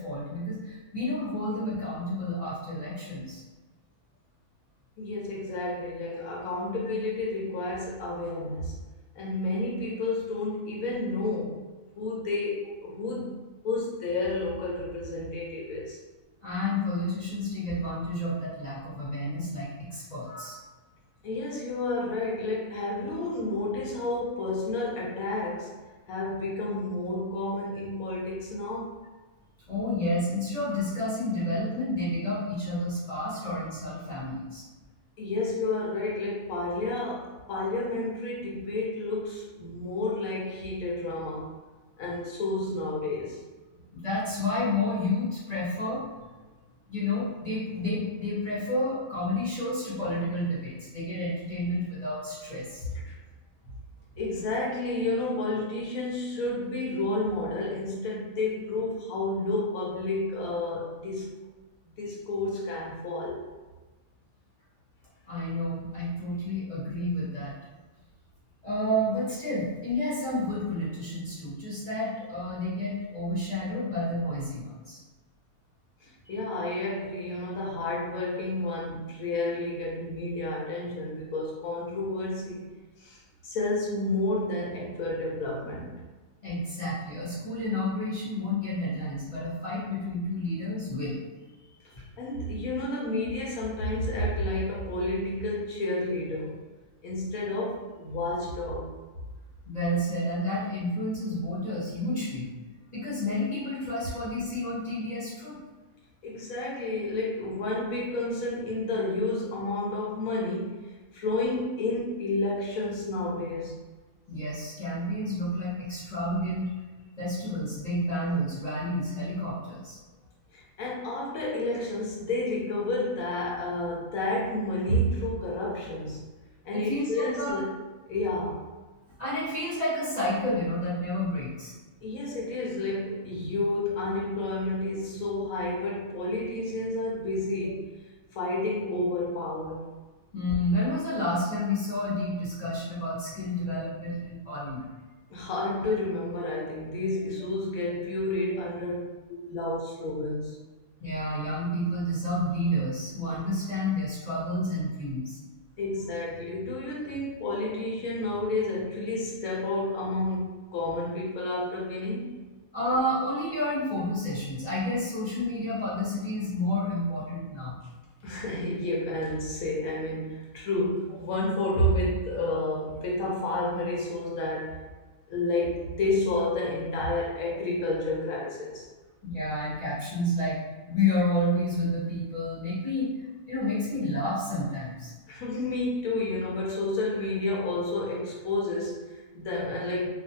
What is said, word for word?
fault because we don't hold them accountable after elections. Yes, exactly. Like accountability requires awareness, and many people don't even know who they who who's their local representative is. And politicians take advantage of that lack of awareness like experts. Yes, you are right. Like, have you noticed how personal attacks have become more common in politics now? Oh, yes, instead of discussing development, they dig up each other's past or insult families. Yes, you are right. Like parlia- parliamentary debate looks more like heated drama and shows nowadays. That's why more youth prefer, you know, they, they, they prefer comedy shows to political debates. They get entertainment without stress. Exactly, you know, politicians should be role model. Instead, they prove how low public uh, dis- discourse can fall. I know, I totally agree with that. Uh, but still, India has some good politicians too, just that uh, they get overshadowed by the noisy ones. Yeah, I agree. You know, the hardworking one rarely get media attention because controversy sells more than actual development. Exactly. A school inauguration won't get headlines, but a fight between two leaders will. And you know, the media sometimes act like a political cheerleader instead of watchdog. Well said, and that influences voters hugely because many people trust what they see on T V as truth. Exactly, like one big concern in the huge amount of money flowing in elections nowadays. Yes, campaigns look like extravagant festivals, big banners, rallies, helicopters. And after elections, they recover that uh, that money through corruptions, and It it feels like feels like, a yeah. and it feels like a cycle, you know, that never breaks. Yes, it is like youth unemployment is so high, but politicians are busy fighting over power. Hmm, when was the last time we saw a deep discussion about skill development in Parliament? Hard to remember, I think. These issues get buried under loud slogans. Yeah, young people deserve leaders who understand their struggles and dreams. Exactly. Do you think politicians nowadays actually step out among common people after winning? Uh, only during photo sessions. I guess social media publicity is more important now. You can say, I mean, true. One photo with uh, with a farmer shows that like they solve the entire agriculture crisis. Yeah, and captions like "We are always with the people" make me, you know, makes me laugh sometimes. Me too, you know. But social media also exposes them, and like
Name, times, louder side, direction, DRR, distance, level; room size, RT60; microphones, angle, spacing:
voice 1, 0.0-3.4 16.4-20.6 29.7-34.6 43.9-46.1 46.9-52.8 65.3-67.5 68.6-75.0 86.4-91.2 99.7-102.5 102.9-105.6 114.3-116.7 117.2-120.0 126.7-127.6 129.2-131.7 140.3-144.9 148.5-148.6 151.0-155.4 162.7-167.8 179.2-180.6 180.9-183.1 183.5-185.1, left 1 dB, 40° left, -10 dB, 0.6 m, -30 dB
voice 2, 5.0-8.8 9.2-11.6 12.0-13.4 13.6-16.0 21.2-25.8 26.1-28.9 35.2-41.5 42.0-43.4 52.9-53.2 54.2-61.4 61.9-63.4 76.0-82.7 83.0-86.0 91.8-96.6 97.0-98.9 106.2-110.8 111.1-113.7 120.5-126.2 126.6-127.7 128.1-128.6 132.0-137.9 138.3-139.9 145.3-149.0 149.3-150.6 155.8-162.4 168.2-174.8 175.3-178.9 185.3-190.1, left 2 dB, 70° left, -3 dB, 1.0 m, -30 dB
2.4 x 2.3 x 2.6 m, 1.3 s
omnidirectional pair, 1.6 m